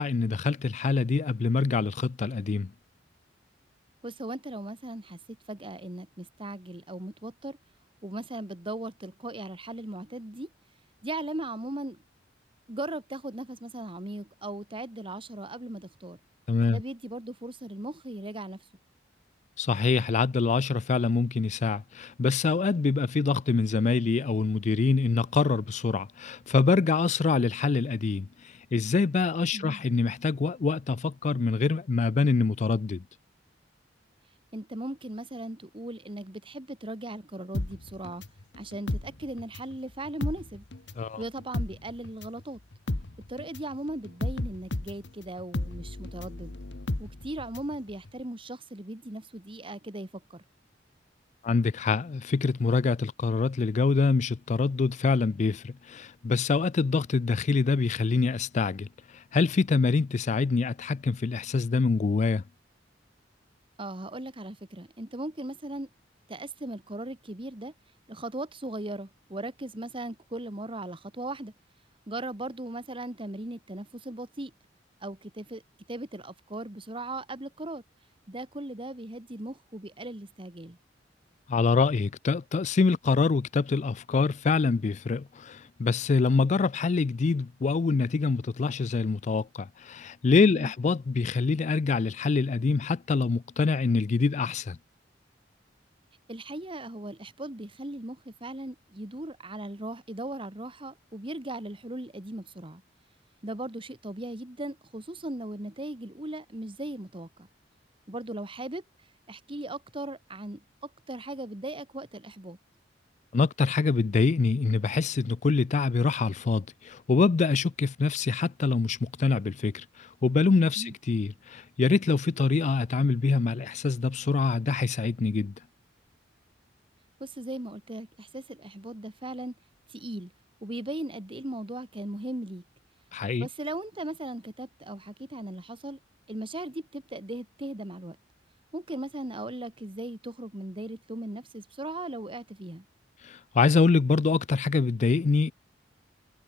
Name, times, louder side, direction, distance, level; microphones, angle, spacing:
voice 1, 0.0-2.7 16.5-16.8 19.6-33.0 41.0-41.2 51.4-62.4 81.5-94.8 113.3-125.5 133.1-133.5 143.2-145.5, left 4 dB, 40° left, 0.3 m, -25 dB
voice 2, 4.0-7.6 8.0-10.5 11.0-12.0 12.7-16.2 16.7-18.7 29.5-29.8 34.5-38.2 38.5-40.6 41.2-42.6 43.3-46.6 47.0-50.4 63.8-65.9 66.3-67.7 68.1-71.5 72.1-74.5 75.0-75.6 75.9-77.8 78.3-80.8 90.4-90.7 96.3-102.8 103.4-107.5 108.1-108.8 109.3-112.6 120.8-120.9 127.2-129.5 129.9-130.3 130.6-132.6 133.4-136.0 136.3-138.2 138.7-142.9, right 1 dB, 30° right, 1.8 m, -38 dB
sound 1, 37.5-39.8 40.1-47.8 48.1-48.2, left 2 dB, 65° left, 1.3 m, -34 dB
head